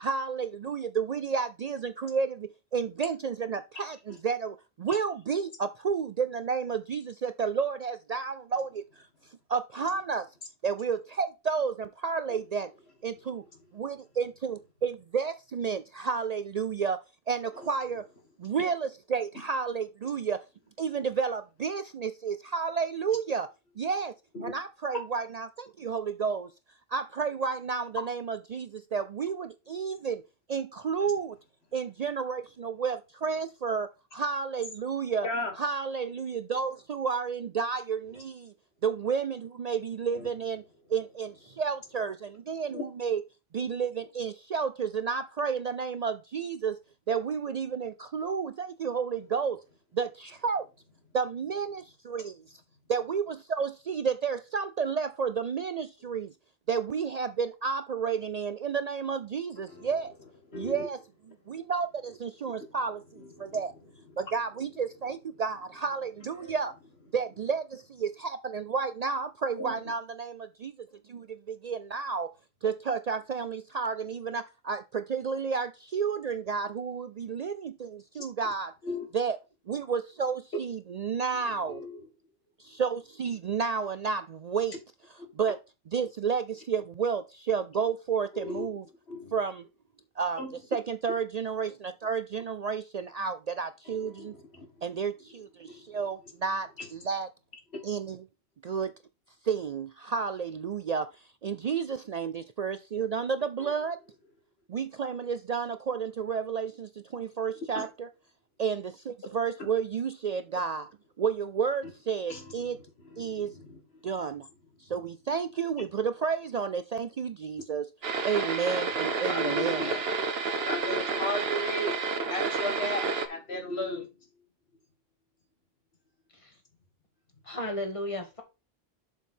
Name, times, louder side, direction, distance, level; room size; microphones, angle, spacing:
voice 1, 0.0-9.1 9.5-10.3 10.6-12.7 13.0-13.4 13.7-17.0 17.3-18.1 18.4-20.4 20.8-23.5 23.8-24.1 24.4-26.5 26.9-30.2 30.5-31.4 31.7-35.3 35.6-38.5 38.8-40.6 40.9-43.2 43.5-46.8 47.1-49.6 49.9-50.7 51.1-52.6 52.9-56.3 56.7-60.1 60.5-61.0 61.5-63.7 64.2-66.7 67.1-70.8 71.1-72.3 72.6-78.7 79.1-79.4 79.7-81.9 82.6-84.8 85.4-85.6 85.9-88.8 89.3-89.7 90.2-90.4 90.7-94.3 94.8-97.3 97.8-98.2 98.6-98.9 99.4-104.0 104.7-108.1 108.6-110.9 111.2-112.8 113.2-113.5 114.0-114.5 114.8-117.9 118.2-119.9, right 6 dB, 55° right, 0.5 m, -31 dB
voice 2, 35.2-35.5 40.1-40.3 42.7-42.9 59.7-59.9 60.5-60.9 63.4-63.6 66.4-66.5 69.6-69.8 78.1-78.2 78.8-79.1 81.7-82.0 85.2-85.3 88.3-88.7 89.1-89.3 90.4-90.5 93.9-94.7 95.7-95.8 96.8-96.9 97.7-97.8 103.6-103.7 107.8-107.9 109.6-109.7 112.3-112.8 113.2-113.8 119.3-124.1, left 1 dB, 90° left, 2.2 m, -36 dB
sound 1, 118.0-123.3, right 4 dB, 75° right, 1.3 m, -30 dB
voice 3, 127.4-128.4, left 1 dB, 30° left, 1.8 m, -34 dB
7.3 x 5.3 x 4.3 m
omnidirectional pair, 1.0 m